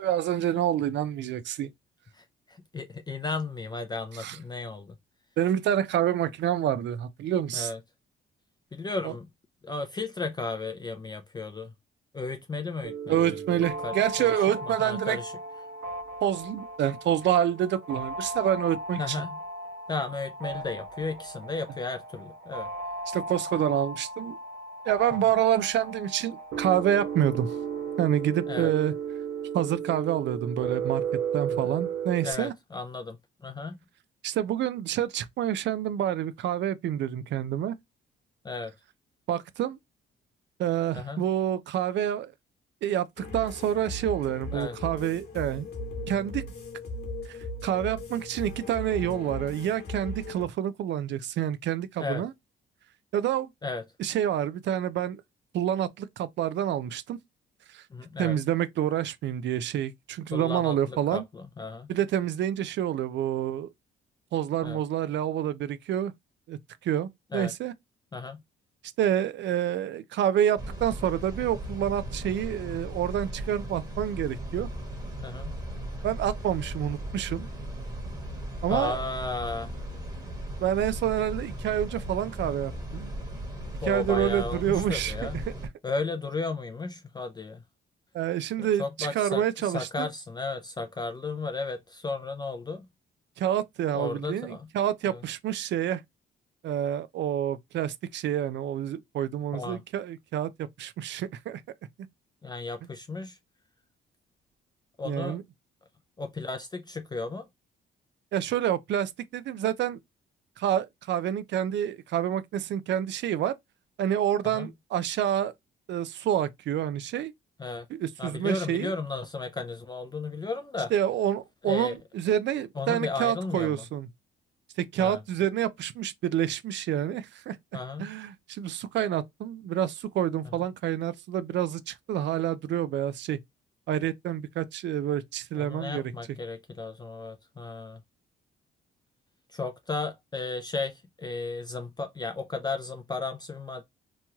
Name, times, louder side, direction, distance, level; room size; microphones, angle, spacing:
voice 1, 0.0-1.7 4.1-4.4 5.4-7.7 9.0-9.1 13.1-15.2 16.2-19.2 23.1-24.4 24.8-27.5 28.0-28.9 29.5-31.0 31.3-32.5 34.2-37.7 39.3-39.8 40.6-42.3 42.8-45.7 46.1-46.5 47.3-52.3 53.1-53.5 54.0-55.2 55.5-57.2 57.7-57.9 58.2-61.2 61.9-63.7 64.3-66.1 66.5-67.7 69.0-74.7 76.0-77.5 78.6-79.0 80.6-83.1 83.8-85.4 88.1-90.1 93.4-96.0 96.6-101.6 105.0-105.4 108.3-110.0 110.6-113.6 114.0-115.5 115.9-117.3 117.9-118.9 120.9-124.1 124.8-127.6 128.0-133.4 133.9-136.1, right 10 dB, 65° right, 0.4 m, -28 dB
voice 2, 2.1-5.0 7.5-7.8 8.7-9.3 9.6-11.7 12.1-13.1 13.8-13.9 14.2-14.3 14.8-15.3 19.0-19.4 19.9-22.7 28.5-28.7 31.5-31.7 32.2-33.2 33.4-33.8 38.4-38.7 41.0-41.2 44.5-44.8 52.0-52.2 53.6-53.8 57.9-58.4 60.3-60.8 61.1-61.9 64.6-64.8 67.3-67.5 68.1-68.4 75.2-75.6 78.7-79.7 83.8-85.4 85.8-87.6 88.8-92.9 93.9-94.7 95.1-95.2 99.5-99.8 102.4-103.4 105.0-105.4 106.2-107.5 114.5-114.7 117.6-117.9 118.2-120.9 121.6-122.0 122.8-123.8 125.0-125.2 127.7-128.1 135.6-138.0 139.5-143.8, left 3 dB, 20° left, 0.4 m, -34 dB
sound 1, 12.8-32.3, right 5 dB, 85° right, 1.0 m, -35 dB
sound 2, 43.2-50.5, left 1 dB, 55° left, 1.2 m, -38 dB
sound 3, 70.6-85.7, right 1 dB, 20° right, 1.2 m, -37 dB
3.0 x 2.2 x 2.7 m
cardioid pair, 90°, 20 cm